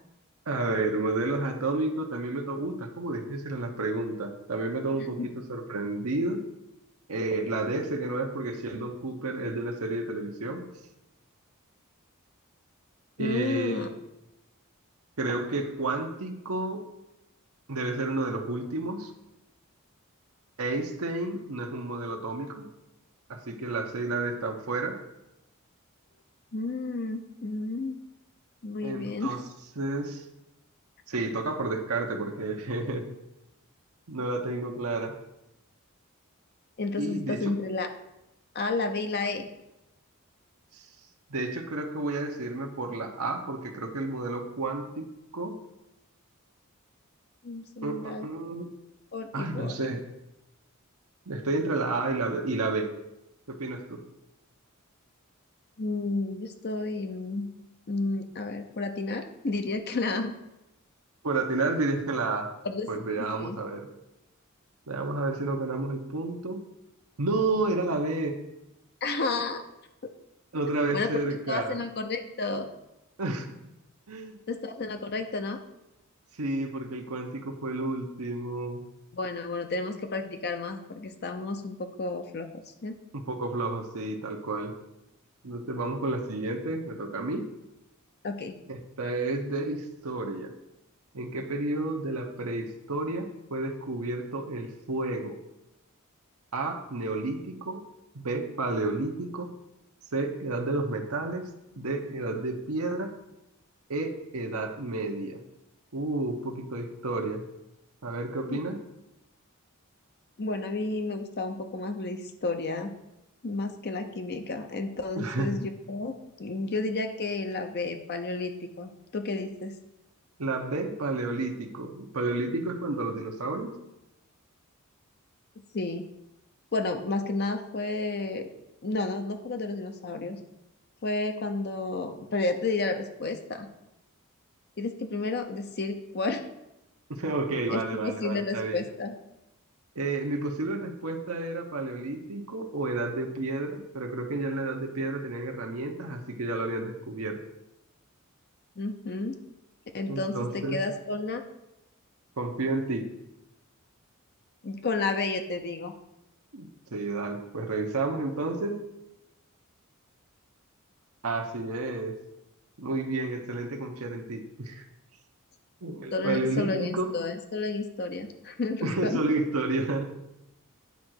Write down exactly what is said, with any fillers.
A ver, modelos atómicos también me gusta, como difíciles las preguntas. También me quedo un poquito sorprendido. Eh, la D sé que no es porque Sheldon Cooper es de una serie de televisión. Mm, Eh, Creo que cuántico debe ser uno de los últimos. Einstein no es un modelo atómico, así que la C y la D están fuera. mm, mm, muy bien. Entonces, sí, toca por descarte porque no la tengo clara. Entonces Y de estás hecho, entre la A, la B y la E. de hecho creo que voy a decidirme por la A porque creo que el modelo cuántico... Vamos a mm, mm, mirar mm. por Ah, no igual. sé. Estoy entre la A y la B. Y la B. ¿Qué opinas tú? Mm, yo estoy, mm, a ver, por atinar, diría que la A. Por atinar dirías que la A. Tal vez, Pues veamos a sí. ver. Veamos a ver si nos ganamos el punto. No, era la B. Otra vez Bueno, pero tú estabas en cerca. lo correcto. Tú estabas en lo correcto, ¿no? Sí, porque el cuántico fue el último. Bueno, bueno, tenemos que practicar más porque estamos un poco flojos, ¿eh? Un poco flojo, sí, tal cual. Entonces vamos con la siguiente, me toca a mí. Ok. Esta es de historia. ¿En qué periodo de la prehistoria fue descubierto el fuego? A, neolítico, B, paleolítico, C, edad de los metales, D, edad de piedra, E, edad media. Uh, un poquito de historia. A ver qué opinan. Bueno, a mí me gustaba un poco más la historia, más que la química. Entonces yo, yo diría que la B, paleolítico. ¿Tú qué dices? La B, paleolítico. Paleolítico es cuando los dinosaurios. Sí. Bueno, más que nada fue... No, no, no fue lo de los dinosaurios. Fue cuando... Pero ya te diré la respuesta. Tienes que primero decir cuál Ok, es vale, tu vale, vale, posible está bien. respuesta. Eh, mi posible respuesta era paleolítico o edad de piedra, pero creo que ya en la edad de piedra tenían herramientas, así que ya lo habían descubierto. Ujú. Entonces te Entonces, quedas con la, confío en ti. con la B, yo te digo. Sí, dale. Pues revisamos entonces. Así es. Muy bien, excelente confiar en ti. El Solo en, solo en esto, paleolítico, es solo en historia. solo historia.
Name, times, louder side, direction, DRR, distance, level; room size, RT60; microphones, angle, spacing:
voice 1, 0.5-6.4 7.1-10.7 13.2-13.9 15.2-16.8 17.7-19.1 20.6-22.6 23.3-24.9 28.8-29.4 29.8-30.2 31.1-33.0 34.1-35.1 37.0-37.5 40.7-40.9 41.3-45.1 45.3-45.5 47.8-48.7 49.3-50.0 51.3-52.9 53.5-54.0 61.2-62.5 62.9-63.9 64.9-66.6 67.2-68.4 70.5-71.8 73.2-73.5 74.1-74.3 76.4-78.8 83.1-84.7 85.4-87.4 88.7-90.5 91.1-95.4 96.5-97.8 98.1-99.5 100.1-101.5 101.8-103.1 103.9-105.4 105.9-107.4 108.0-108.8 115.1-115.5 120.4-123.7 137.1-138.8 139.9-147.4 150.1-150.8 152.4-153.0 156.5-158.8 161.2-162.1 162.8-164.8 165.8-167.1 168.8-170.1, right 2 dB, 80° right, 3 dB, 0.9 m, -31 dB
voice 2, 13.2-13.9 26.5-28.0 28.6-29.4 36.8-37.9 38.5-39.5 47.4-48.3 49.1-49.8 55.8-57.5 57.9-60.3 62.6-62.9 63.4-63.6 69.0-69.6 70.9-71.1 71.5-72.7 74.5-75.6 79.1-83.0 88.2-88.6 108.5-108.6 110.4-112.9 113.4-119.8 125.7-126.0 126.7-128.5 128.8-130.4 131.0-133.7 134.8-136.4 137.7-139.1 148.8-149.4 149.9-151.4 154.6-156.0 166.1-169.2, left 3 dB, 50° left, 7 dB, 0.6 m, -31 dB
9.4 x 3.8 x 6.3 m, 0.90 s
head